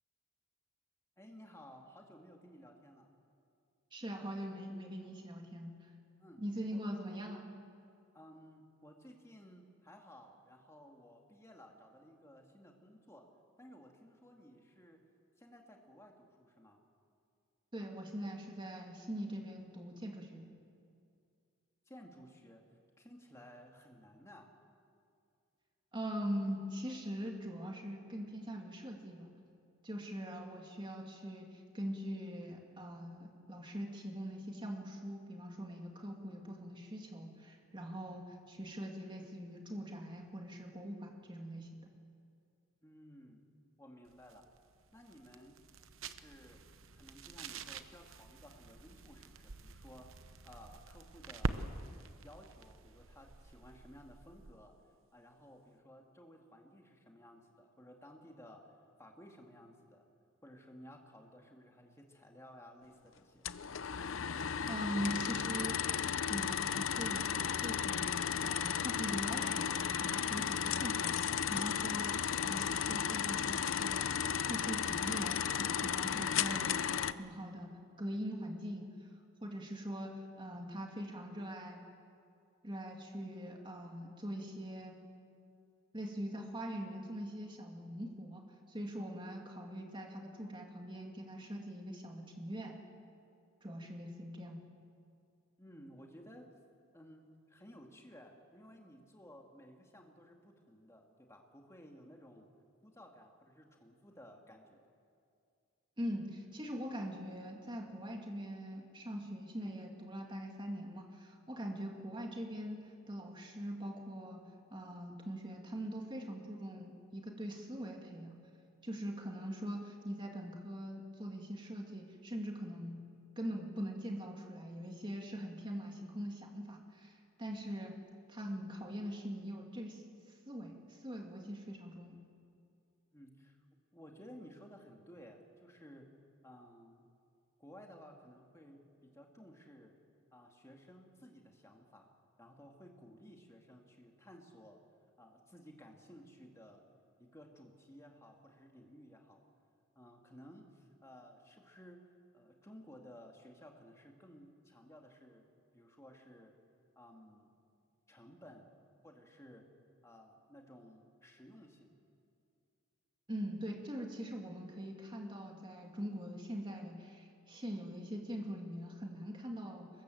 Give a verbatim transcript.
哎，你好，好久没有跟你聊天了。是啊，好久没没跟你一起聊天了。嗯，你最近过得我怎么样啊？嗯，我最近还好，然后我毕业了，找到了一个新的工作。但是我听说你是现在在国外读书是吗？对，我现在是在悉尼这边读建筑学院。建筑学听起来很难呐。嗯，其实主要是更偏向于设计吧，就是我需要去根据呃老师提供的一些项目书，比方说每个客户有不同的需求，然后去设计类似于住宅或者是博物馆这种类型的。嗯，我明白了。那你们就是可能就像你说的，需要考虑到很多因素，是不是？比如说，呃，客户的要求，比如说他喜欢什么样的风格啊，然后比如说周围的环境是什么样子的，或者说当地的法规什么样子的，或者说你要考虑的是不是还有一些材料呀，类似的这些。嗯，其实嗯，对这个呃客户的要求还是非常的现实的。比方说，呃，有些客户说是特殊条件，呃，比方说需要有一个很好的隔音环境，或者是说，呃，他非常热爱热爱去呃做一些类似于在花园里面种一些小的农活，所以说我们考虑在他的住宅旁边给他设计一个小的庭院，主要是类似于这样的。嗯，我觉得嗯很有趣哎，因为你做每一个项目都是不同的，对吧？不会有那种枯燥感或者是重复的感觉。嗯，其实我感觉在国外这边上学，现在也读了大概三年嘛，我感觉国外这边的老师，包括呃同学，他们都非常注重一个对思维的培养，就是可能说你在本科做的一些设计，甚至可能根本不能建造出来，有一些是很天马行空的想法，但是它很考验的是你有这个思维，思维逻辑是非常重要的。嗯，我觉得你说的很对，就是，嗯，国外的话可能会比较重视啊、学生自己的想法，然后会鼓励学生去探索啊、自己感兴趣的一个主题也好，或者是领域也好，嗯、可能呃是不是呃中国的学校可能是更强调的是，比如说是嗯成本或者是啊、那种实用性。嗯，对，就是其实我们可以看到，在中国的现在的现有的一些建筑里面，很难看到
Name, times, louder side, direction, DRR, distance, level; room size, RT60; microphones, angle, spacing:
voice 1, 1.2-3.1 6.2-6.4 6.7-6.8 8.1-13.3 13.6-15.0 15.4-16.8 21.9-22.6 23.0-24.5 42.8-43.4 43.8-44.4 44.9-45.6 46.0-46.6 46.9-50.1 50.4-51.6 52.2-54.8 55.1-58.7 59.0-60.1 60.4-63.4 95.6-96.4 96.9-102.5 102.8-104.8 133.1-133.6 133.9-136.1 136.4-137.1 137.6-139.9 140.3-142.1 142.4-144.8 145.2-146.8 147.2-149.4 150.0-152.1 152.3-155.4 155.7-156.5 157.0-157.5 158.1-158.7 159.0-159.7 160.0-162.0, equal, 15° left, 2 dB, 2.2 m, -56 dB
voice 2, 3.9-5.7 6.4-7.5 17.7-20.5 25.9-29.3 29.8-41.9 64.7-65.9 66.3-71.2 71.5-72.1 72.4-74.1 74.4-77.7 78.0-78.9 79.4-81.8 82.6-85.0 85.9-88.4 88.7-92.8 93.6-94.6 106.0-112.8 113.1-114.4 114.7-118.4 118.8-123.0 123.4-128.0 128.3-130.0 130.5-132.2 163.3-169.9, equal, 20° right, 1 dB, 2.5 m, -42 dB
sound 1, 44.1-54.7, right 3 dB, 65° right, 0.9 m, -46 dB
sound 2, 63.5-77.1, left 8 dB, 65° left, 0.6 m, -34 dB
23.5 x 21.0 x 7.8 m, 2.4 s
head